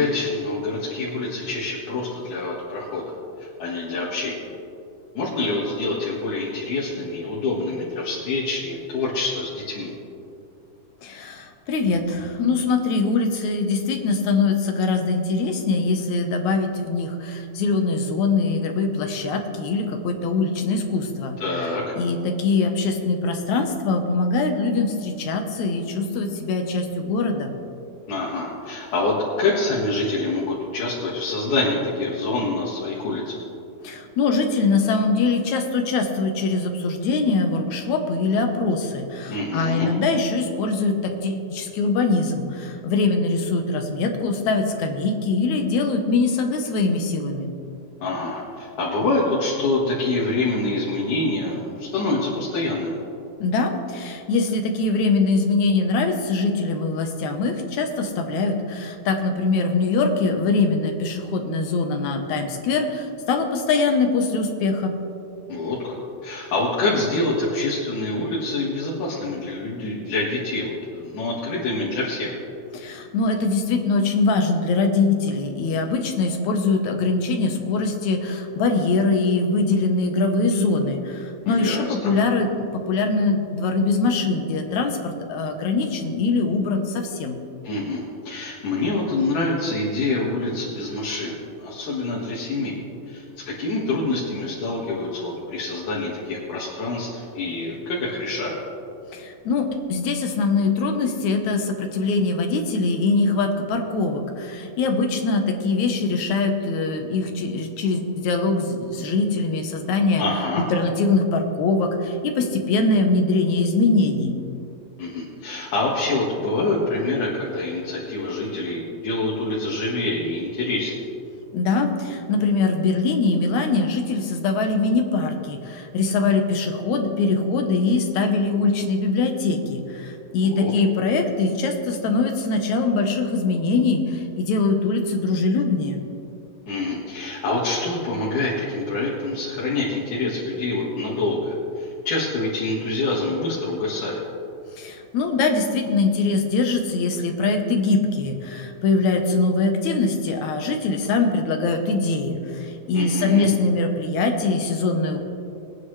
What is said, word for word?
Но городские улицы чаще просто для вот прохода, а не для общения. Можно ли вот сделать их более интересными и удобными для встреч и творчества с детьми? Привет. Ну смотри, улицы действительно становятся гораздо интереснее, если добавить в них зеленые зоны, игровые площадки или какое-то уличное искусство. Так, И такие общественные пространства помогают людям встречаться и чувствовать себя частью города. ага. А вот как сами жители могут участвовать в создании таких зон на своих улицах? Но жители на самом деле часто участвуют через обсуждения, воркшопы или опросы, а Мгм. иногда еще используют тактический урбанизм. Временно рисуют разметку, ставят скамейки или делают мини-сады своими силами. Ага. А бывает вот, что такие временные изменения становятся постоянными? Да, если такие временные изменения нравятся жителям и властям, их часто вставляют. Так, например, в Нью-Йорке временная пешеходная зона на Таймс-сквер стала постоянной после успеха. Вот как. А вот как сделать общественные улицы безопасными для людей, для детей, вот, но открытыми для всех? Но это действительно очень важно для родителей, и обычно используют ограничения скорости, барьеры и выделенные игровые зоны. Но еще Ясно. популярны, популярны дворы без машин, где транспорт э, ограничен или убран совсем. Мгм. Мне вот нравится идея улиц без машин, особенно для семей. С какими трудностями сталкиваются вот при создании таких пространств и как их решают? Ну, здесь основные трудности– это сопротивление водителей и нехватка парковок. И обычно такие вещи решают э, их че- через диалог с с жителями, создание Ага. альтернативных парковок и постепенное внедрение изменений. Мгм. А вообще вот бывают примеры, когда инициатива жителей делают улицы живее и интереснее? Да, например, в Берлине и Милане жители создавали мини-парки, рисовали пешеходы, переходы и ставили уличные библиотеки. И Вот. такие проекты часто становятся началом больших изменений и делают улицы дружелюбнее. Мгм. А вот что помогает таким проектам сохранять интерес людей вот надолго? Часто ведь энтузиазм быстро угасает. Ну да, действительно, интерес держится, если проекты гибкие, появляются новые активности, а жители сами предлагают идеи. И Мгм. совместные мероприятия, и сезонные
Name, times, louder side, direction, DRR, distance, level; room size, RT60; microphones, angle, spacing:
voice 1, 0.0-3.1 3.4-4.4 5.1-9.9 21.4-21.9 28.1-33.4 39.3-39.9 48.0-53.0 65.5-66.0 66.2-72.4 81.4-82.1 87.6-92.8 93.1-98.6 110.2-110.7 115.0-121.0 130.4-130.7 136.7-144.2 152.9-153.5, left 2 dB, 85° left, -6 dB, 3.2 m, -26 dB
voice 2, 11.0-21.3 22.0-27.5 33.8-47.5 53.4-64.9 72.7-87.4 99.1-110.2 110.6-114.3 121.5-136.0 144.8-155.2, left 3 dB, 70° left, 4 dB, 2.4 m, -22 dB
21.5 x 9.6 x 3.3 m, 2.7 s
omnidirectional pair, 3.6 m